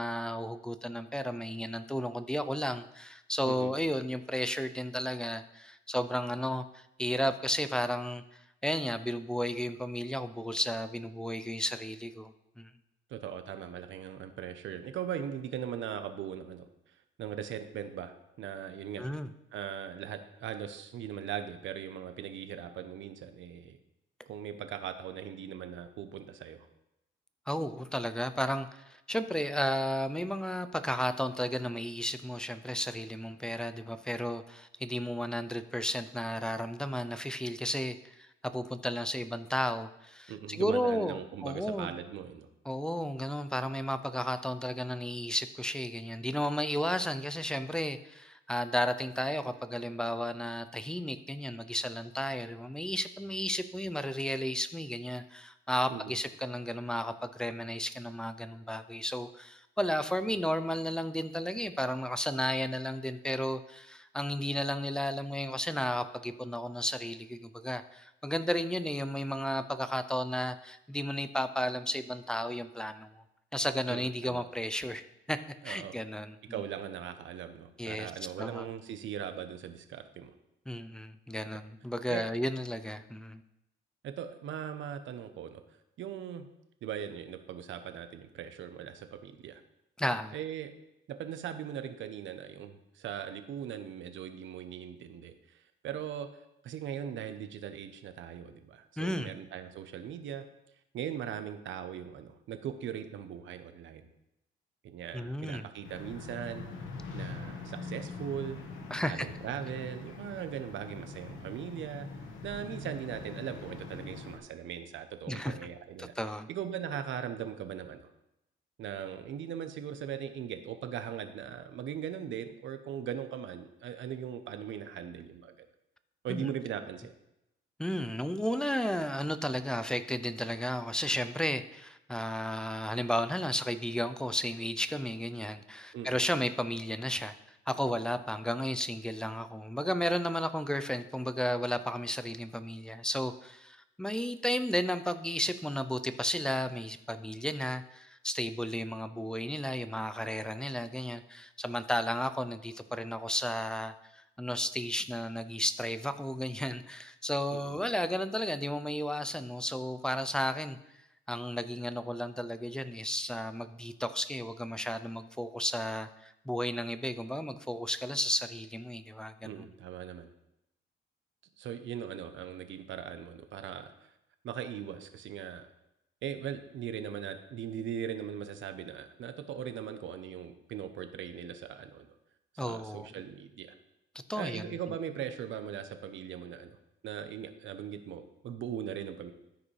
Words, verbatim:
mahuhugutan ng pera, mahingan ng tulong kundi ako lang. So Mm. ayun, yung pressure din talaga sobrang ano, hirap kasi parang ayan nga, binubuhay ko yung pamilya ko bukod sa binubuhay ko yung sarili ko. Mm. Totoo, tama malaking ang ang pressure yun. Ikaw ba yung hindi ka naman nakakabuo ng ano, ng resentment ba na yun nga, Hmm. ah, lahat halos hindi naman lagi, pero yung mga pinaghihirapan mo minsan, eh, kung may pagkakataon na hindi naman napupunta sa'yo? Ah, oo talaga parang siyempre, ah, may mga pagkakataon talaga na maiisip mo siyempre sarili mong pera 'di ba, pero hindi mo one hundred percent nararamdaman, nafi-feel kasi napupunta lang sa ibang tao. Mm, Siguro dumadaan lang kumbaga sa oo, palad mo, eh, 'no? oo gano'n parang may mga pagkakataon talaga na naiisip ko siya, eh, ganyan. 'Di naman maiiwasan kasi siyempre, ah, darating tayo kapag halimbawa na tahimik ganyan, mag-isa lang tayo 'di ba, maiisip at maiisip mo 'yun, mare-realize mo, eh, ganyan. Mm. Makakapag-isip ka ng gano'n, makakapag-reminisce ka ng mga gano'ng bagay. So, wala for me normal na lang din talaga, eh, parang nakasanayan na lang din pero ang hindi na lang nila alam ngayon kasi nakakapag-ipon ako ng sarili ko, eh. Kumbaga maganda rin 'yun, eh, yung may mga pagkakataon na hindi mo na ipapaalam sa ibang tao yung plano mo. Nang sa gano'n Mm, hindi ka tama. ma-pressure, Oo, gano'n, ikaw lang mm. ang nakakaalam 'no, para Yes, ano, walang tama. sisira ba dun sa diskarte mo. Mm, gano'n. Kumbaga Eh 'yun talaga, mm. Eto ma matanong ko 'no, yung 'di ba 'yan yung napag-usapan natin yung pressure mula sa pamilya. Oo. Eh, dapat nasabi mo na rin kanina na yung sa lipunan medyo hindi mo iniintindi. Pero kasi ngayon dahil digital age na tayo 'di ba, so Hmm. meron tayong social media, ngayon maraming tao yung ano, nagku-curate ng buhay online. Ganyan, Hmm. pinapakita minsan na successful, travel-travel, yung mga gano'ng bagay, masayang pamilya, na minsan di natin alam kung ito talaga yung sumasalamin sa totoong pangyayari nila. Totoo. Ikaw ba nakakaramdam ka ba ng ano, ng hindi naman siguro sabihing inggit o paghahangad na maging gano'n din or kung gano'n ka man, a ano yung paano mo hina-handle yung mga gano'n? O hindi mo Mm. rin pinapansin? Hmm, nung una ano talaga affected din talaga ako kasi siyempre, ah, halimbawa na lang sa kaibigan ko same age kami ganyan, pero siya Mm. may pamilya na siya, ako wala pa hanggang ngayon single lang ako. Kumbaga meron naman akong girlfriend kumbaga wala pa kaming sariling pamilya. So, may time din ng pag-iisip mo na buti pa sila may pamilya na, stable na yung mga buhay nila, yung mga karera nila ganyan. Samantalang ako nandito pa rin ako sa ano stage na nag-i-strive ako ganyan. So Mm. wala gano'n talaga hindi mo maiiwasan 'no. So para sa'kin ang naging ano ko lang talaga diyan is, ah, mag-detox ka, eh, huwag kang masyadong mag-focus sa buhay ng iba, eh. Kumbaga mag-focus ka lang sa sarili mo, eh, 'di ba, gano'n. Mm, tama naman. So, yun ang ano, ang naging paraan mo 'no, para makaiwas kasi nga eh, well, hindi rin naman nat hindi hindi rin naman masasabi na na totoo rin naman kung ano yung pino-portray nila sa ano 'no, sa Oo, social media. totoo Ah, ikaw 'yan, ikaw ba mm. may pressure ba mula sa pamilya mo na ano, na yun nga, nabanggit mo, magbuo na rin ng pamilya?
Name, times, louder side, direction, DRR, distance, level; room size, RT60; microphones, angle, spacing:
voice 1, 0.0-12.3 12.6-12.7 19.0-19.3 27.5-41.9 42.7-73.2 73.5-75.4 75.6-76.4 77.8-78.1 78.4-78.7 80.7-83.4 90.0-90.3 99.0-99.4 105.1-105.7 108.9-109.3 115.3-115.5 116.0-116.5 126.3-126.5 127.8-137.4 137.7-160.8 161.3-169.7 182.6-183.1 184.3-184.6, equal, 5° left, 11 dB, 0.5 m, -33 dB
voice 2, 13.1-16.7 17.2-19.0 19.5-23.8 24.3-26.7 40.3-42.5 55.9-56.1 73.9-74.4 75.6-75.9 76.5-80.3 82.1-82.2 84.0-85.6 86.0-86.5 86.8-89.6 90.3-90.7 91.1-96.3 96.6-100.4 100.9-104.1 104.8-106.6 107.1-108.6 109.0-112.1 112.4-116.1 116.5-118.1 118.8-125.5 126.2-127.1 135.9-136.2 157.5-157.8 169.4-170.3 171.6-174.1 174.4-175.7 176.2-182.1 182.5-183.7 184.4-186.8 187.0-189.3, right 9 dB, 75° right, 8 dB, 0.8 m, -39 dB
sound 1, 105.8-114.4, left 3 dB, 85° left, 1.3 m, -43 dB
13.5 x 4.9 x 3.3 m, 0.85 s
cardioid pair, 90°, 20 cm